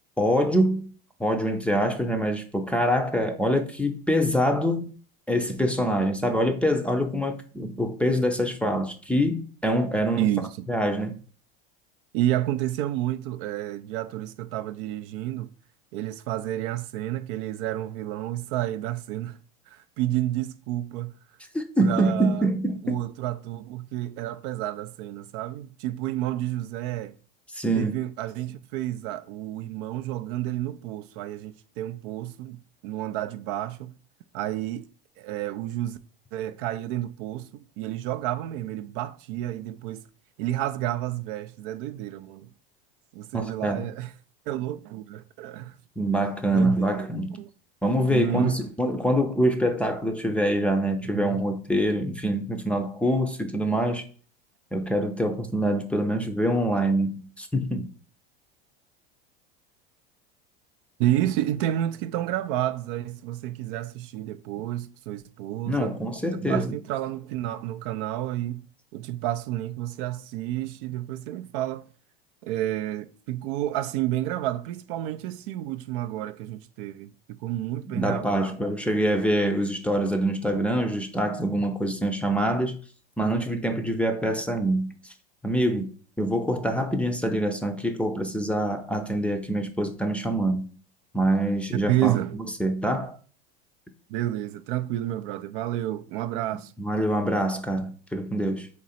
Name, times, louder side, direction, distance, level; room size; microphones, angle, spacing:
voice 1, 0.2-0.9 1.2-4.9 5.3-10.3 10.7-11.1 21.5-23.0 27.5-27.9 43.3-43.9 46.0-47.4 47.8-54.0 54.7-57.9 65.7-66.6 77.9-82.8 83.2-84.9 85.4-90.7 91.1-92.2 92.6-93.2 96.8-98.7, equal, 5° left, 0.5 m, -25 dB
voice 2, 10.2-10.7 12.1-15.5 15.9-21.2 21.8-22.5 22.8-27.2 27.7-34.0 34.3-34.9 35.2-36.0 36.3-40.0 40.4-42.5 43.1-44.1 44.5-45.8 46.5-47.1 47.4-47.5 48.1-48.6 51.1-51.4 61.0-66.0 66.3-68.7 68.9-71.9 72.4-78.6 91.9-92.4 94.1-96.7, right 13 dB, 60° right, 0.4 m, -30 dB
3.8 x 3.1 x 4.2 m
hypercardioid pair, 100°, 30 cm